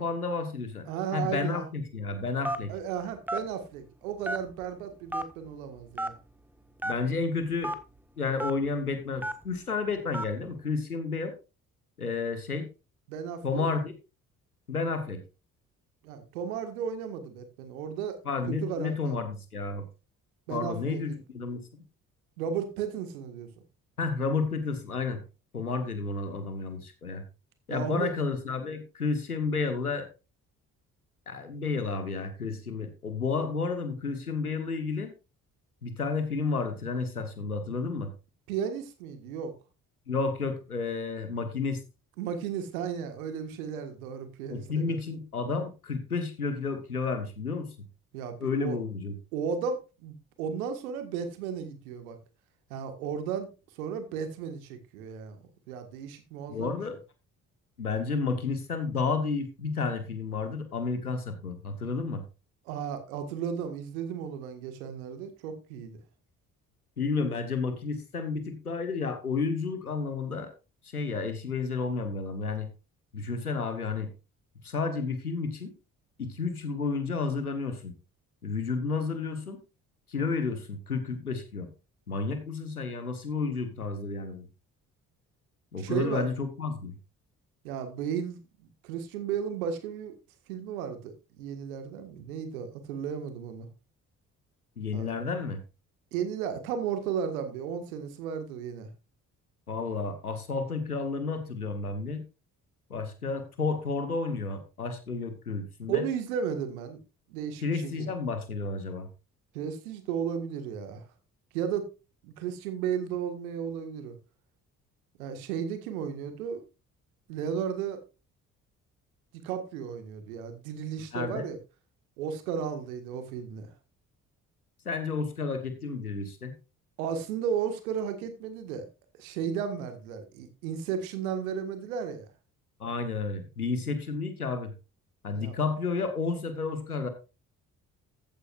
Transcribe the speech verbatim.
Puan'da bahsediyorsun. Aha, Ha, Ben aynen. Affleck ya. Ben Affleck. Aha, Ben Affleck. O kadar berbat bir Batman olamaz ya. Bence en kötü yani oynayan Batman. Üç tane Batman geldi değil mi? Christian Bale, e, şey, Ben Tom Affleck. Hardy, Ben Affleck. Yani Tom Hardy oynamadı Batman. Orada Ha, ne, kötü ne Tom karakter. Hardy'si ya. Ben Pardon neydi Affleck'i. çocuk adamın ismi? Robert Pattinson'ı diyorsun. Heh, Robert Pattinson aynen. Tom Hardy dedim ona adam yanlışlıkla ya. Ya Ya bana bu kalırsa abi Christian Bale'la yani Bale abi ya Christian Bale. O, bu, bu arada bu Christian Bale'la ilgili bir tane film vardı tren istasyonunda hatırladın mı? piyanist miydi? Yok. Yok yok e, makinist. Makinist, aynen öyle bir şeylerdi. Doğru, O piyaniste film galiba. için adam kırk beş kilo kilo kilo vermiş biliyor musun? Ya bir- Öyle bir o oyuncu. o adam ondan sonra Batman'e gidiyor bak. Yani oradan sonra Batman'i çekiyor ya. Ya değişik, Bu muazzam bir şey. arada bence Makinist'ten daha da iyi bir tane film vardır. Amerikan Sapı. Hatırladın mı? Aa, hatırladım. İzledim onu ben geçenlerde. Çok iyiydi. Bilmiyorum bence Makinist'ten bir tık daha iyidir ya. Oyunculuk anlamında şey ya eşi benzeri olmayan bir adam. Yani düşünsene abi hani sadece bir film için iki üç yıl boyunca hazırlanıyorsun. Vücudunu hazırlıyorsun. Kilo veriyorsun. kırk kırk beş kilo. Manyak mısın sen ya? Nasıl bir oyunculuk tarzıdır yani bu? O Şey kadarı bence var. çok fazla. Ya Bale, Christian Bale'ın başka bir filmi vardı. Yenilerden mi? Neydi o? Hatırlayamadım onu. Ha, Yenilerden mi? yeniler tam ortalardan bir on senesi vardır yine. Valla Asfalt'ın Krallarını hatırlıyorum ben bir. Başka Thor, Thor'da oynuyor. Aşk ve Gök Onu Gürültüsü'nde. izlemedim ben. Değişik şekil. Prestige'den mi bahsediyor acaba? Prestige de olabilir ya. Ya da Christian Bale de olmuyor olabilir o. Yani şeyde kim oynuyordu? Leonardo DiCaprio oynuyordu ya. Dirilişte var ya. Nerede? Oscar aldıydı o filmle. Sence Oscar hak etti mi diyor işte. Aslında o Oscar'ı hak etmedi de şeyden verdiler. Inception'dan veremediler ya. Aynen öyle. Bir Inception değil ki abi. Ha, Ya DiCaprio'ya on sefer Oscar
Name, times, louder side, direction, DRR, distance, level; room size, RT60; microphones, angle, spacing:
voice 1, 0.0-2.7 6.8-7.8 8.2-11.3 12.0-12.7 13.4-13.9 14.7-15.2 18.2-19.8 20.5-21.8 24.0-25.2 25.5-27.2 27.7-30.1 31.3-35.1 35.8-38.1 40.1-41.8 44.5-47.7 48.4-49.1 56.5-56.9 57.8-62.2 67.0-70.5 70.9-72.7 73.1-74.1 74.6-75.7 76.2-77.9 78.4-79.6 80.1-81.7 82.1-84.4 85.7-87.0 94.8-95.6 99.7-102.2 102.9-106.0 107.6-109.1 121.1-121.4 124.8-126.5 132.8-134.7 135.2-137.1, left 4 dB, 90° left, 9 dB, 1.3 m, -31 dB
voice 2, 0.9-1.7 2.7-6.1 13.1-13.7 16.0-18.2 18.5-19.2 20.5-21.2 22.4-23.5 27.7-28.1 38.5-39.5 42.2-45.0 48.1-48.8 49.3-52.2 52.7-53.5 53.8-55.4 55.7-56.8 62.7-66.0 85.8-86.3 87.6-88.4 88.8-90.1 90.5-93.7 94.9-95.0 96.1-98.9 105.9-107.0 107.3-108.1 109.5-111.0 111.5-111.9 112.2-114.2 115.2-116.6 117.3-118.0 119.3-121.6 122.2-123.7 127.0-128.9 129.2-132.3 135.3-135.5, right 7 dB, 70° right, 8 dB, 1.7 m, -34 dB
Telephone, 2.4-2.8 3.3-3.5 4.2-4.6 5.1-5.2 6.0-6.1 6.8-6.9 7.6-7.8 8.4-8.5 9.2-9.4 10.1-10.3, right 1 dB, 5° right, 1.3 m, -31 dB
14.5 x 8.8 x 2.5 m, 0.29 s
figure-of-eight pair, 45°, 44 cm